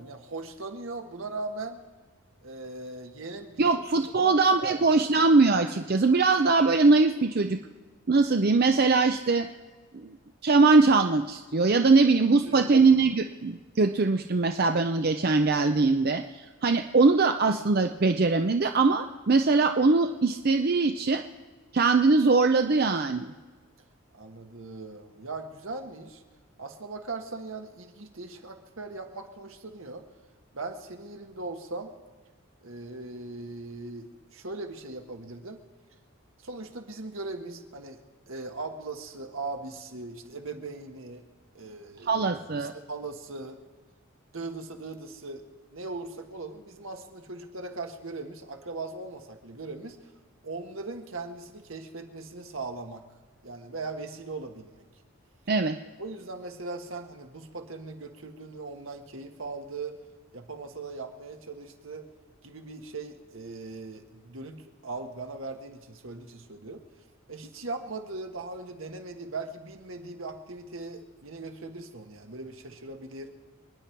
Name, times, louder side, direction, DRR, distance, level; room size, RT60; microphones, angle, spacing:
voice 1, 0.0-1.8 2.4-3.8 4.1-4.8 12.3-12.7 24.1-26.2 26.6-30.0 30.5-31.9 32.6-35.6 36.4-38.0 38.3-41.2 41.5-42.2 42.5-43.6 44.3-45.4 45.7-50.0 50.4-53.0 53.4-54.8 56.0-60.0 60.3-62.1 62.4-66.8 67.3-73.3, right 3 dB, 70° right, 5 dB, 1.5 m, -39 dB
voice 2, 3.6-7.6 8.1-9.5 10.0-10.2 10.4-21.2 21.7-23.3 42.1-42.7 55.5-55.8, right 3 dB, 45° right, 6 dB, 0.6 m, -22 dB
27.0 x 10.0 x 4.6 m, 1.4 s
head